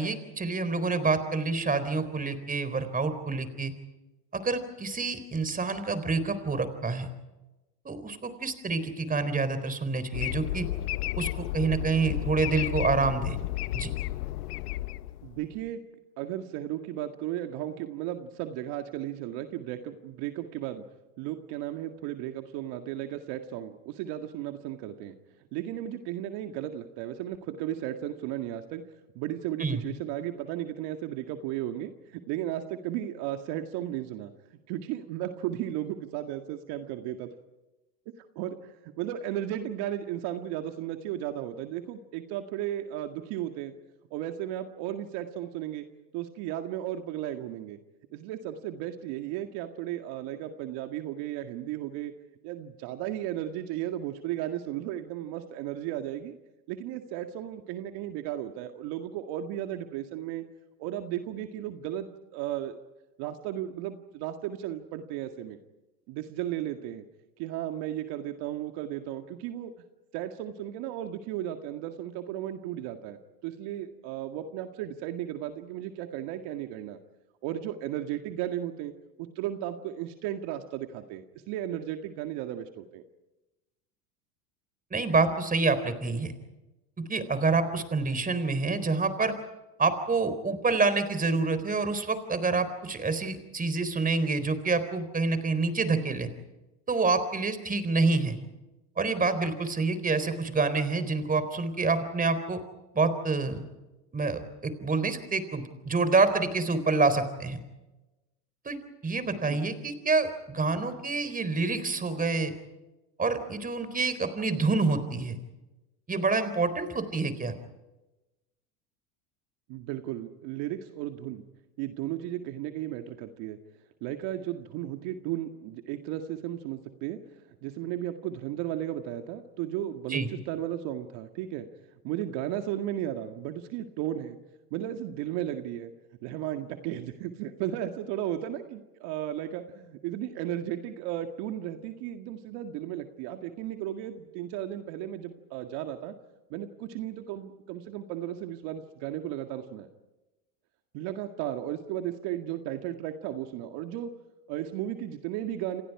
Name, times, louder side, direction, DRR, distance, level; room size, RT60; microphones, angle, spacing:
voice 1, 0.0-3.7 4.3-7.1 7.8-10.7 11.2-13.4 13.7-13.9 29.6-29.8 84.9-86.3 87.0-89.4 89.8-96.3 96.9-98.4 99.0-102.6 102.9-103.6 104.1-107.6 108.6-112.5 113.2-115.4 116.1-117.5 130.1-130.3, right 3 dB, 20° right, 11 dB, 4.1 m, -27 dB
sound 1, 10.1-15.5, left 16 dB, 80° left, 1.0 m, -32 dB
voice 2, 15.2-15.8 16.2-20.8 21.2-25.2 25.5-28.8 29.1-37.3 38.2-43.7 44.1-45.9 46.1-47.8 48.1-52.1 52.4-56.4 56.7-60.4 60.8-62.8 63.2-65.6 66.1-67.0 67.4-69.7 70.1-77.0 77.4-78.9 79.2-83.0 109.3-109.6 119.7-121.4 121.8-123.6 124.0-131.7 132.0-134.4 134.7-135.9 136.2-146.1 146.5-149.9 150.9-154.1 154.5-155.8, right 12 dB, 55° right, 6 dB, 2.0 m, -35 dB
29.5 x 26.0 x 4.9 m, 1.0 s
hypercardioid pair, 100°, 46 cm